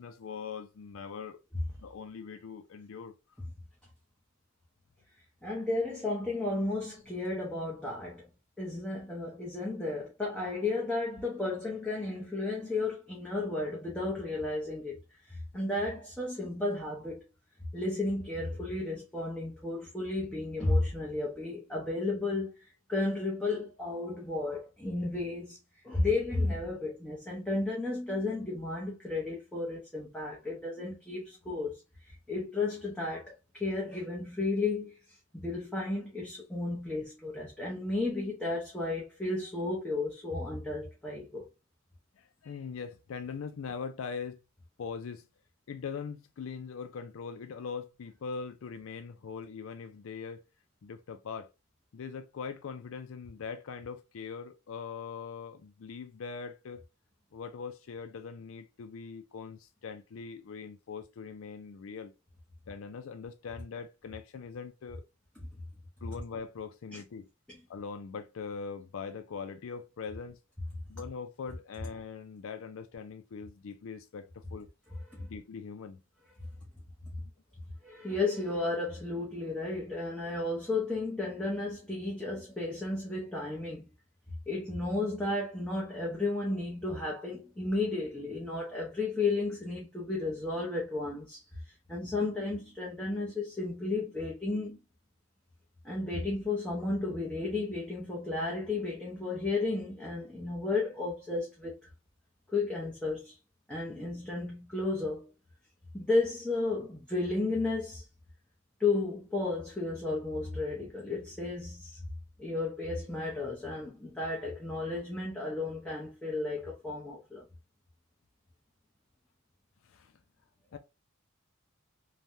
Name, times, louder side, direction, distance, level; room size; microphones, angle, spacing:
voice 1, 0.0-1.4 1.8-3.1 42.2-44.4 44.8-45.2 45.7-50.4 50.8-51.5 51.9-56.8 57.3-62.1 62.7-65.1 66.0-67.3 67.7-70.4 70.9-74.7 75.2-76.0 119.8-120.1 120.7-120.8, left 5 dB, 70° left, 0.4 m, -41 dB
voice 2, 5.4-8.2 8.6-15.0 15.3-17.2 17.7-25.6 25.8-34.9 35.3-41.5 66.9-67.0 67.5-67.6 75.1-75.2 77.8-83.9 84.5-91.4 91.9-94.8 95.8-101.7 102.5-103.4 103.7-105.3 105.9-108.0 108.8-112.0 112.4-117.4, left 2 dB, 5° left, 0.6 m, -33 dB
3.2 x 2.1 x 2.5 m
head